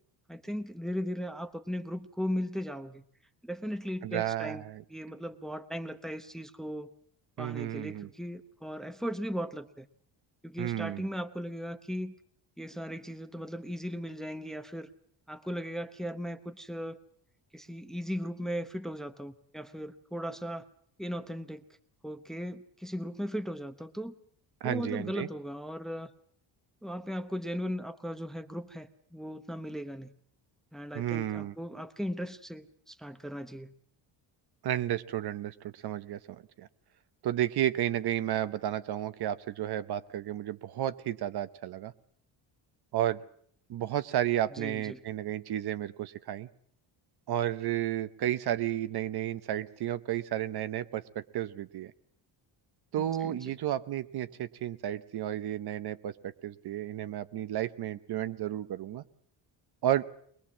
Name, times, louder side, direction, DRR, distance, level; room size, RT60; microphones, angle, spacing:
voice 1, 0.3-3.0 3.4-4.6 4.9-6.9 7.4-9.9 10.4-12.1 12.6-14.9 15.3-17.0 17.5-20.7 21.0-21.6 22.0-24.1 24.6-26.1 26.8-30.1 30.7-33.7 44.6-45.0 53.0-53.5, equal, ahead, 10 dB, 0.9 m, -37 dB
voice 2, 4.0-4.8 7.4-8.1 10.6-11.1 24.6-25.3 30.9-31.5 34.6-36.7 37.2-41.9 42.9-43.2 43.7-46.5 47.3-51.9 52.9-59.0 59.8-60.1, right 12 dB, 55° right, 13 dB, 0.9 m, -32 dB
22.0 x 21.0 x 7.3 m, 0.63 s
cardioid pair, 140°, 45 cm